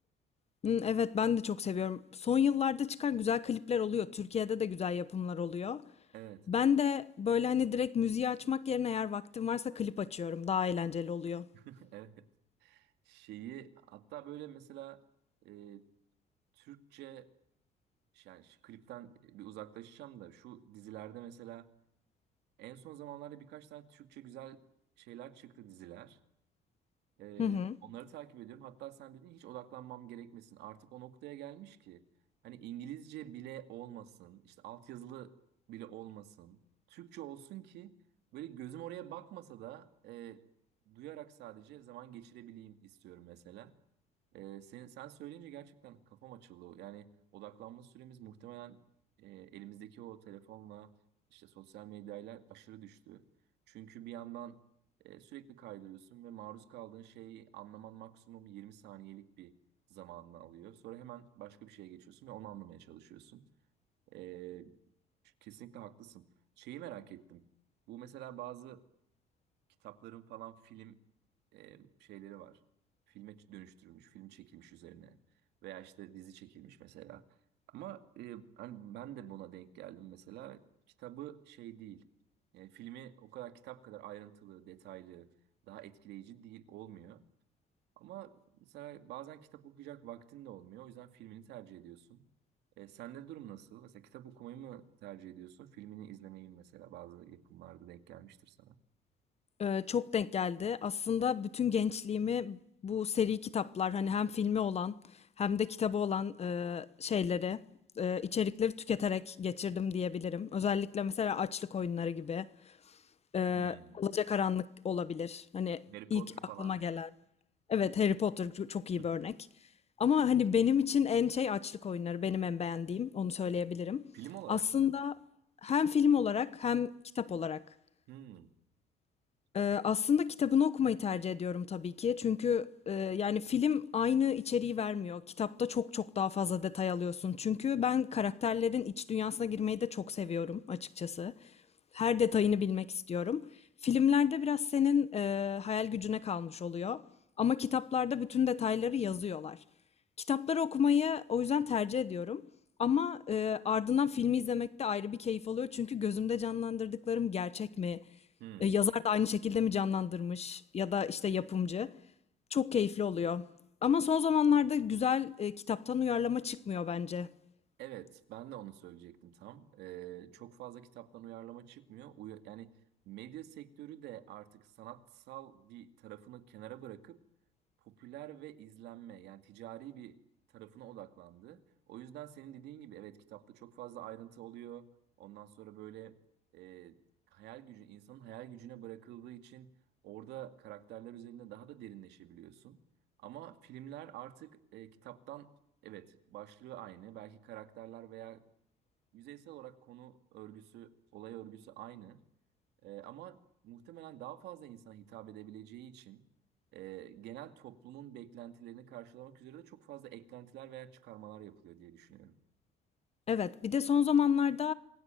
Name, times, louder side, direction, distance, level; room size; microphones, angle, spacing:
voice 1, 0.6-5.8 6.5-11.5 27.4-27.8 99.6-105.0 105.4-107.6 108.0-112.5 113.3-115.8 116.1-116.2 116.6-117.1 117.7-119.3 120.0-124.0 124.5-125.2 125.6-127.6 129.5-141.3 141.9-143.4 143.8-147.0 147.4-149.6 150.3-152.4 152.8-158.0 158.6-161.9 162.5-163.5 163.8-167.3 213.3-214.7, left 7 dB, 40° left, 1.1 m, -31 dB
voice 2, 6.1-6.5 11.5-12.3 12.6-15.0 15.4-15.8 16.5-17.3 18.1-21.7 22.6-24.6 25.0-26.2 27.2-32.0 32.4-35.4 35.7-36.6 36.9-37.9 38.3-40.4 40.9-43.7 44.3-48.8 49.2-50.9 51.3-53.2 53.7-54.6 55.0-59.5 59.9-63.4 64.1-64.8 65.4-66.3 66.6-67.4 67.9-68.8 69.8-71.0 71.5-72.6 73.1-75.2 75.6-77.2 77.7-80.6 81.0-82.0 82.5-85.3 85.6-87.2 88.0-92.2 92.8-98.7 113.5-114.0 115.9-116.8 119.0-119.1 124.1-124.9 128.1-128.5 158.4-158.8 167.8-172.7 173.1-177.2 177.8-180.2 180.5-184.9 185.2-186.2 186.5-187.0 187.3-189.7 190.0-192.8 193.2-195.5 195.8-198.4 199.1-202.2 202.8-203.4 203.6-206.2 206.7-212.4, right 13 dB, 85° right, 2.4 m, -48 dB
27.5 x 22.5 x 9.2 m
cardioid pair, 110°, 17 cm